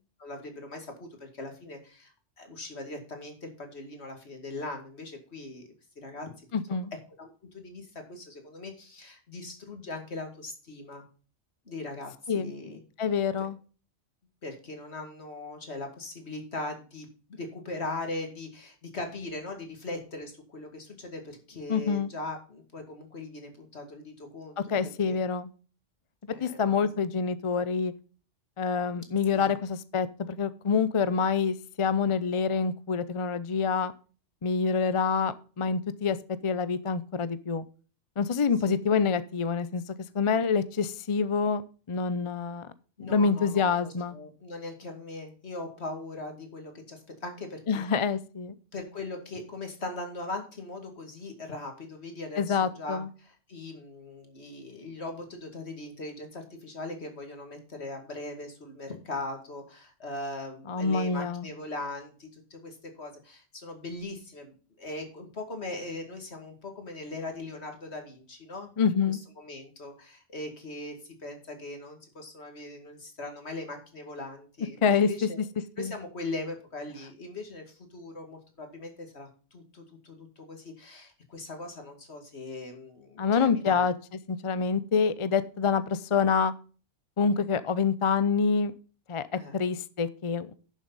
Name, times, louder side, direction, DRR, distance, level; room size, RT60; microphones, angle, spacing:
voice 1, 0.2-5.6 6.0-6.3 7.2-11.0 11.7-12.8 13.4-13.5 14.4-24.8 25.1-25.2 26.3-26.7 29.3-29.5 38.6-38.8 43.0-47.6 48.7-68.7 69.1-75.4 75.8-83.8 89.4-89.6, left 2 dB, 65° left, 4 dB, 2.6 m, -40 dB
voice 2, 6.5-6.9 12.3-12.5 13.0-13.6 21.7-22.1 24.7-25.5 26.4-27.9 28.6-33.9 34.4-36.2 36.4-37.6 38.2-41.6 41.9-42.7 43.0-44.1 47.7-48.5 52.4-53.1 60.7-61.5 68.8-69.2 74.8-75.3 75.8-75.9 83.2-83.9 84.3-86.5 87.2-88.7 89.1-90.5, left 5 dB, 35° left, 15 dB, 0.5 m, -26 dB
11.5 x 7.1 x 4.1 m, 0.38 s
omnidirectional pair, 1.2 m